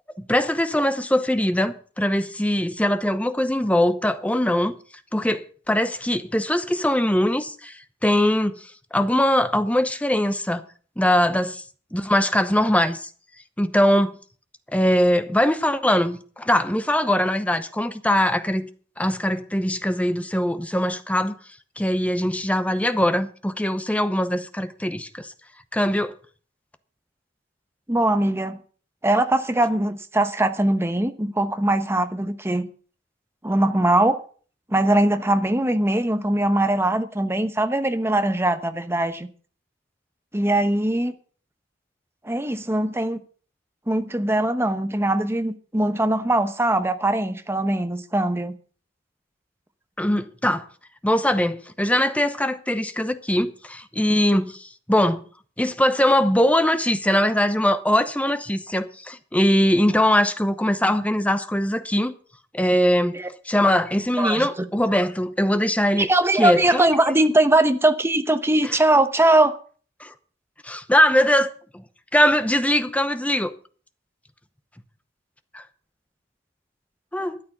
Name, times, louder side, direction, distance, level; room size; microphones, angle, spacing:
voice 1, 0.2-4.8 5.1-7.7 8.0-10.6 11.0-11.6 11.9-13.1 13.6-14.2 14.7-18.7 19.0-21.3 21.8-25.3 25.7-26.1 50.0-50.6 51.0-55.2 55.6-62.1 62.5-63.2 63.4-66.1 66.4-66.9 70.0-70.1 70.6-71.8 72.1-73.5 75.5-75.6 77.1-77.4, left 1 dB, 10° left, 0.8 m, -21 dB
voice 2, 27.9-28.6 29.0-32.7 33.4-34.2 34.7-39.3 40.3-41.1 42.2-43.2 43.9-48.5 63.1-63.3 64.2-64.7 66.0-69.6, right 1 dB, 15° right, 1.0 m, -21 dB
13.0 x 9.5 x 6.1 m
head